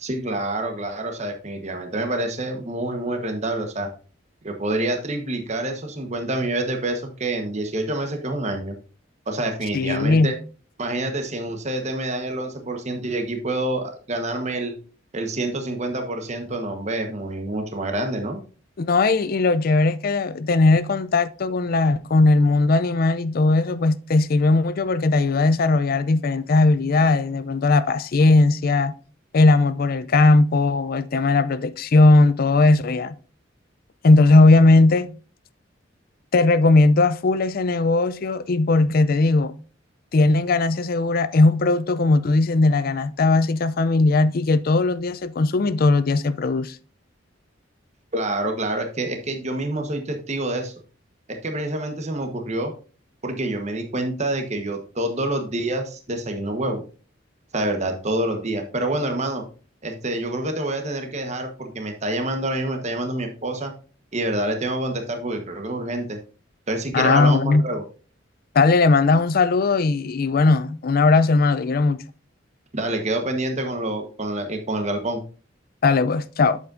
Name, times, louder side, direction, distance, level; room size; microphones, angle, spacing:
voice 1, 0.0-3.9 4.4-8.7 9.3-10.4 10.8-14.7 15.1-18.4 48.1-50.7 51.3-52.7 53.2-56.8 57.5-59.4 59.8-63.7 64.1-66.2 66.7-67.8 72.7-75.2, right 1 dB, 35° right, 1.2 m, -27 dB
voice 2, 9.7-10.3 18.8-28.9 29.3-33.1 34.0-35.1 36.3-39.5 40.1-46.8 66.9-67.6 68.5-72.0 75.8-76.6, left 3 dB, 50° left, 0.4 m, -18 dB
8.2 x 7.3 x 2.6 m
head